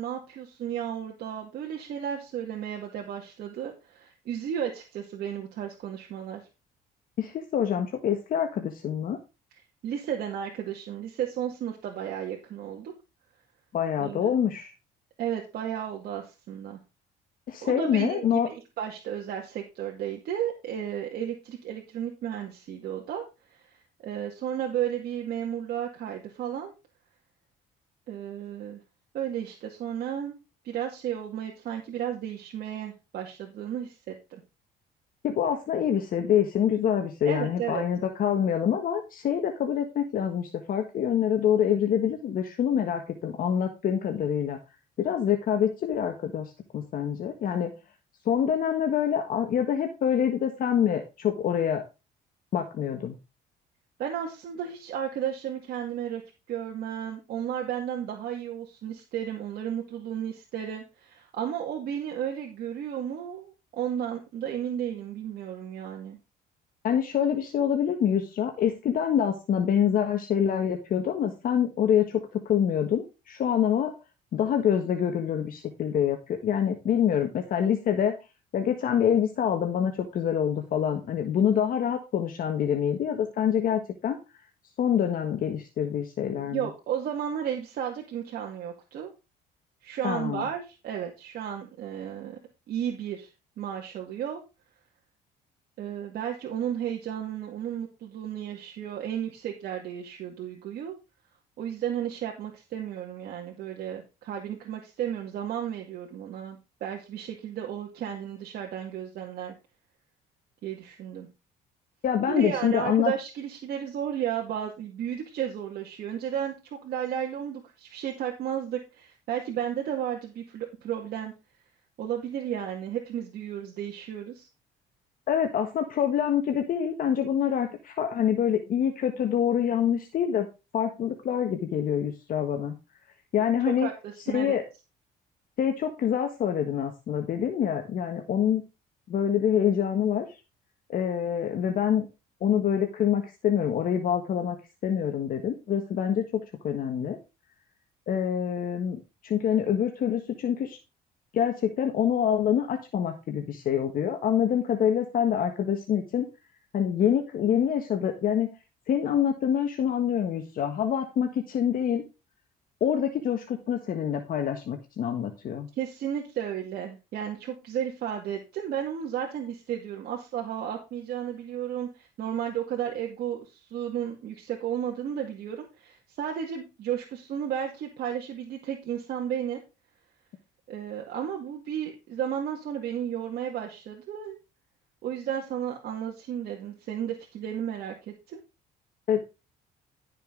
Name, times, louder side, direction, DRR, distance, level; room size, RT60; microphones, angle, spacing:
voice 1, 0.0-6.4 9.8-12.9 14.0-14.2 15.2-16.8 17.6-23.2 23.5-23.6 24.0-26.7 28.1-28.8 29.1-30.4 30.6-34.4 37.3-37.8 54.0-56.2 56.5-66.2 86.5-89.1 89.8-92.4 92.7-93.3 93.6-94.4 95.8-101.0 101.6-109.5 110.6-111.3 112.3-121.3 122.0-124.5 133.8-134.6 165.8-179.6 180.7-184.4 185.0-188.4, right 9 dB, 65° right, 0 dB, 2.1 m, -33 dB
voice 2, 7.2-9.2 13.7-14.7 17.5-18.5 35.2-44.6 45.0-47.7 48.2-51.8 52.5-53.2 66.8-73.9 74.3-78.2 78.5-84.2 84.8-86.7 90.0-90.5 112.0-113.1 125.3-130.5 130.7-132.7 133.3-133.9 134.3-134.6 135.6-138.6 139.1-140.2 140.9-142.1 142.4-144.6 144.8-147.2 148.1-150.8 151.3-156.2 156.7-158.5 158.9-162.0 162.8-165.7 189.1-189.2, left 9 dB, 55° left, 5 dB, 1.6 m, -26 dB
12.0 x 6.7 x 3.9 m, 0.28 s
cardioid pair, 110°, 17 cm